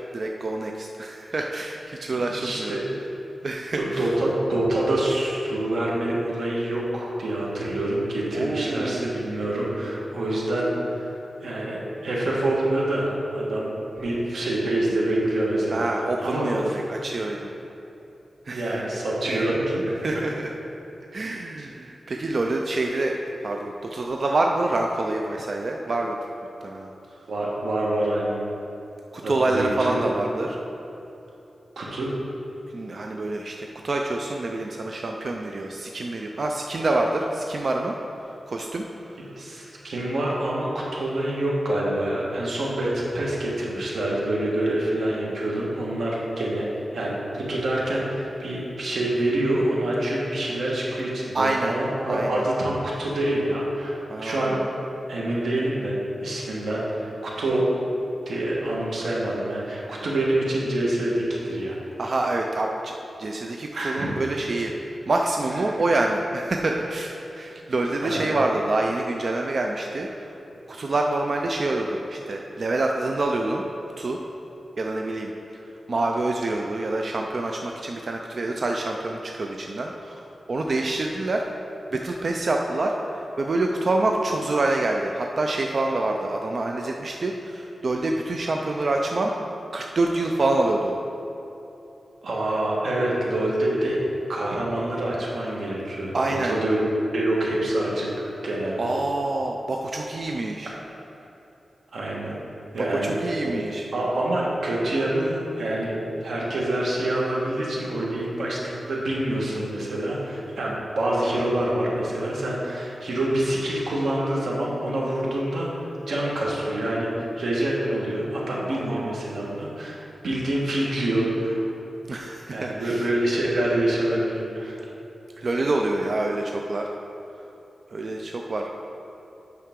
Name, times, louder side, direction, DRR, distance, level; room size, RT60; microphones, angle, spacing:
voice 1, 0.1-2.8 3.4-4.1 8.3-9.4 15.7-17.5 18.5-18.9 19.3-19.4 20.0-20.5 21.1-23.2 23.4-26.2 26.6-27.2 29.1-30.6 32.7-37.9 38.2-39.2 51.3-51.8 52.1-52.4 54.1-54.6 62.0-62.9 63.2-64.7 65.1-70.3 70.7-73.6 74.0-74.2 74.8-75.3 75.9-81.4 81.9-89.3 89.7-90.9 96.1-96.6 98.8-100.7 102.8-103.9 118.7-119.2 122.1-123.0 125.4-126.9 127.9-128.7, right 2 dB, 45° right, 1 dB, 0.4 m, -26 dB
voice 2, 2.1-2.8 3.7-15.8 16.2-16.8 18.5-20.2 21.6-21.7 27.3-28.4 29.2-30.0 31.7-32.1 39.4-46.7 46.9-54.6 55.1-57.6 58.3-61.8 63.7-64.2 68.0-68.3 92.2-94.0 94.3-96.8 97.1-98.1 98.4-98.9 101.9-102.4 102.7-103.2 103.4-103.5 103.9-117.1 117.4-121.6 122.5-124.7, right 1 dB, 90° right, -4 dB, 1.5 m, -26 dB
8.5 x 5.8 x 3.6 m, 3.0 s
wide cardioid pair, 155°, 0 cm